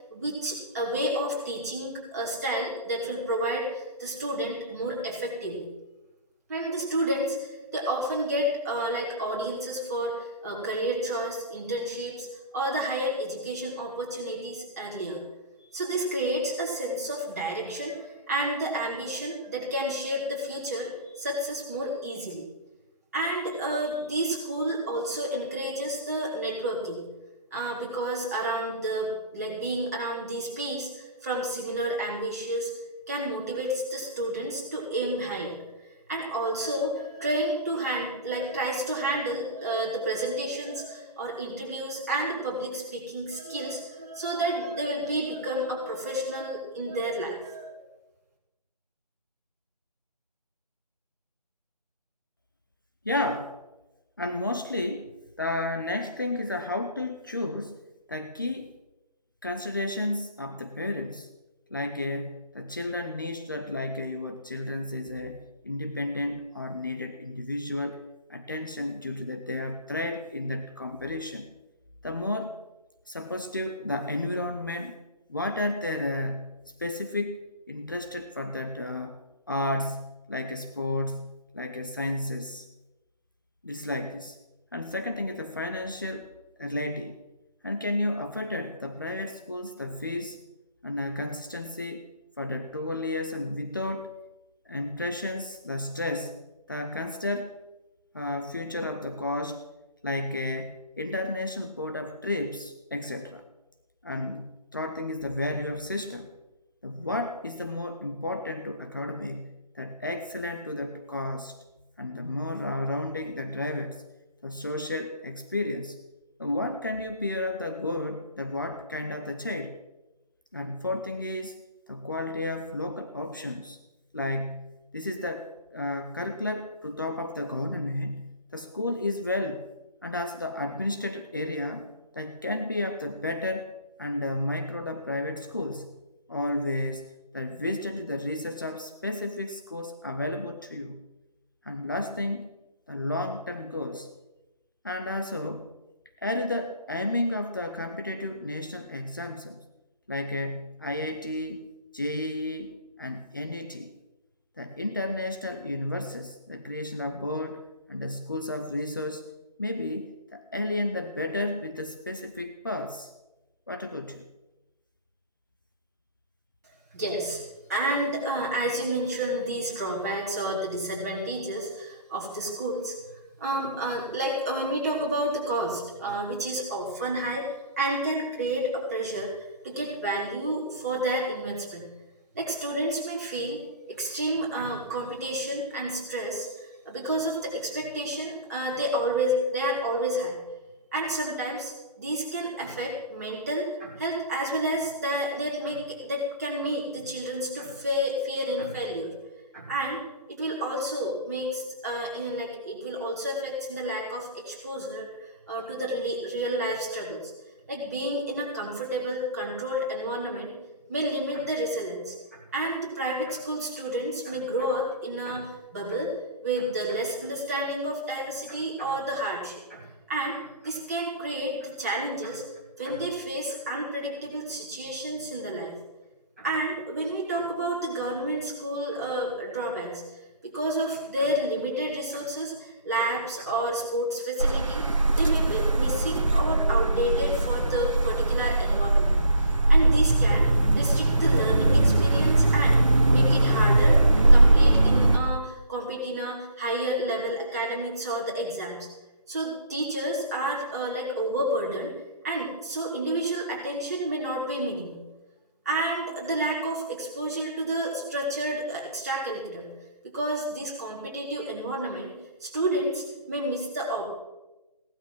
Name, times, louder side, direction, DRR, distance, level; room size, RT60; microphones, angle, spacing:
voice 1, 0.1-5.7 6.5-12.3 12.5-15.2 15.6-22.4 23.1-27.0 27.5-32.7 33.1-35.6 36.1-47.8 166.9-167.4 167.7-173.0 173.4-181.9 182.3-183.6 183.9-190.4 190.9-199.1 199.5-200.0 200.3-207.3 207.7-210.5 210.9-216.1 216.4-222.4 222.8-225.7 226.4-230.0 230.5-242.8 243.1-248.9 249.3-251.9 252.2-255.0 255.6-259.7 260.1-262.2 262.4-264.1, right 1 dB, 25° right, -4 dB, 4.2 m, -30 dB
voice 2, 53.0-53.5 54.2-57.7 58.1-58.7 59.4-61.3 61.7-68.0 68.3-71.5 72.0-72.5 73.1-75.0 75.3-76.5 76.8-77.4 77.7-79.2 79.5-82.7 83.6-84.4 84.7-86.3 86.6-87.2 87.6-90.4 90.8-92.0 92.4-94.1 94.7-96.3 96.7-97.5 98.1-99.6 100.0-103.4 104.0-106.3 106.8-111.5 112.0-114.0 114.4-116.0 116.4-119.8 120.5-121.5 121.9-123.8 124.1-129.7 130.0-131.8 132.1-133.7 134.0-135.9 136.3-141.0 141.6-142.5 142.9-144.1 144.8-145.7 146.2-149.6 150.1-151.7 151.9-153.9 154.6-159.2 159.6-163.1 163.7-164.3, left 2 dB, 30° left, 6 dB, 0.8 m, -32 dB
sound 1, 234.4-245.2, right 2 dB, 50° right, 1.7 m, -20 dB
18.0 x 12.0 x 6.0 m, 1.0 s
figure-of-eight pair, 165°, 21 cm